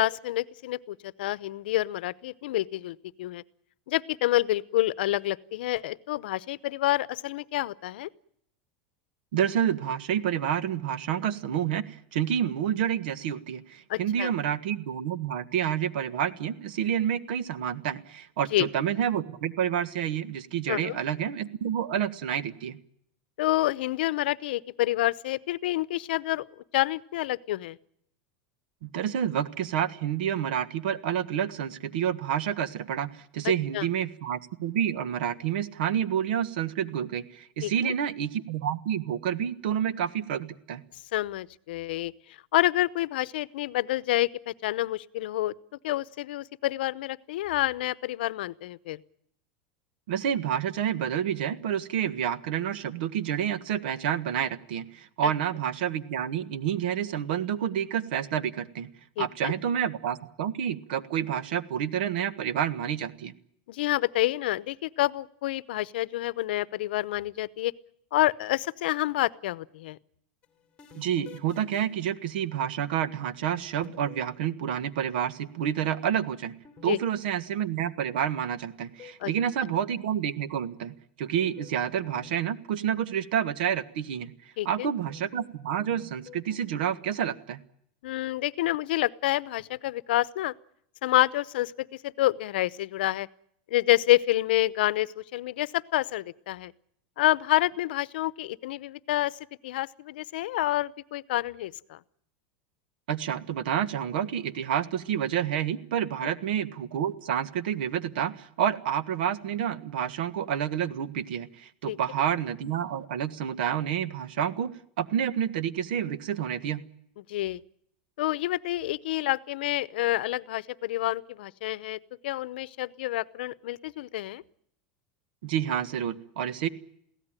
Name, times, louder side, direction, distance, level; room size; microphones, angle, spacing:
voice 1, 0.0-3.4 3.9-8.1 13.9-14.3 18.5-18.7 20.7-21.0 23.4-26.4 26.7-27.8 33.7-33.9 37.6-37.9 41.1-42.1 42.5-45.5 45.8-49.0 55.2-55.3 59.2-59.5 63.7-67.7 68.1-70.0 76.9-77.0 79.2-79.3 84.6-84.9 88.0-90.5 91.0-93.3 93.7-96.7 97.2-102.0 111.9-112.0 117.3-117.6 118.2-124.4, left 16 dB, 75° left, 0.8 m, -28 dB
voice 2, 9.3-22.8 28.8-40.8 50.1-58.9 59.2-63.3 70.9-76.5 76.8-87.6 103.1-116.8 125.4-126.7, right 9 dB, 75° right, 1.5 m, -29 dB
sound 1, 70.4-72.1 73.8-74.2 76.6-76.9 77.2-77.3 79.0-79.8 81.3-81.7 82.0-82.3 82.5-82.6 85.1-85.5 85.8-86.9, left 5 dB, 20° left, 3.0 m, -49 dB
22.5 x 17.0 x 9.0 m
supercardioid pair, 155°, 5 cm